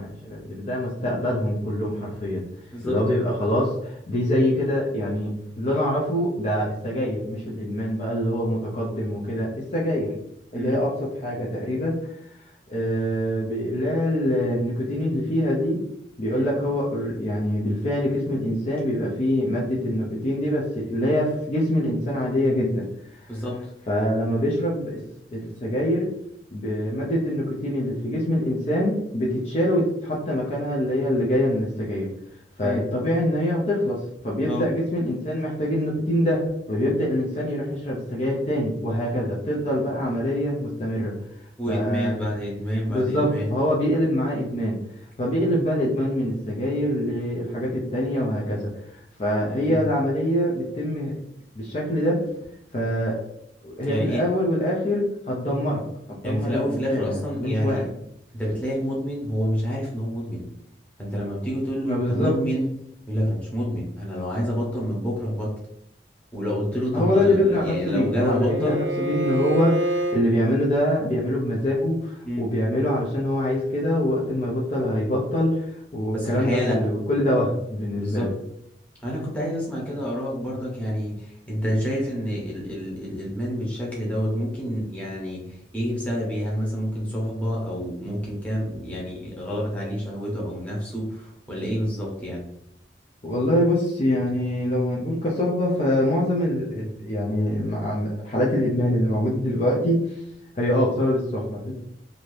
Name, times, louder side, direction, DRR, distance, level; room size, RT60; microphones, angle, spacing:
voice 1, 0.0-2.4 2.8-10.1 10.5-12.0 12.7-15.8 16.2-22.8 23.2-23.3 23.9-25.0 25.3-26.1 26.5-32.1 32.6-34.0 34.2-41.1 41.7-42.1 42.9-44.8 45.2-48.7 49.2-51.1 51.6-52.2 52.7-53.2 53.6-55.8 56.1-57.9 61.9-62.4 66.9-78.3 93.2-100.0 100.5-101.7, left 1 dB, 35° left, -4 dB, 0.5 m, -24 dB
voice 2, 23.3-23.7 32.6-32.8 34.4-34.7 41.6-43.5 49.7-49.8 53.8-54.2 56.2-57.8 58.3-60.4 61.0-62.7 63.1-65.5 66.3-68.8 72.2-72.5 76.1-76.8 77.9-78.3 79.0-92.5, equal, 10° left, -5 dB, 0.9 m, -28 dB
Bowed string instrument, 67.1-70.2, right 2 dB, 85° right, 0.5 m, -28 dB
2.7 x 2.6 x 3.2 m, 0.76 s
head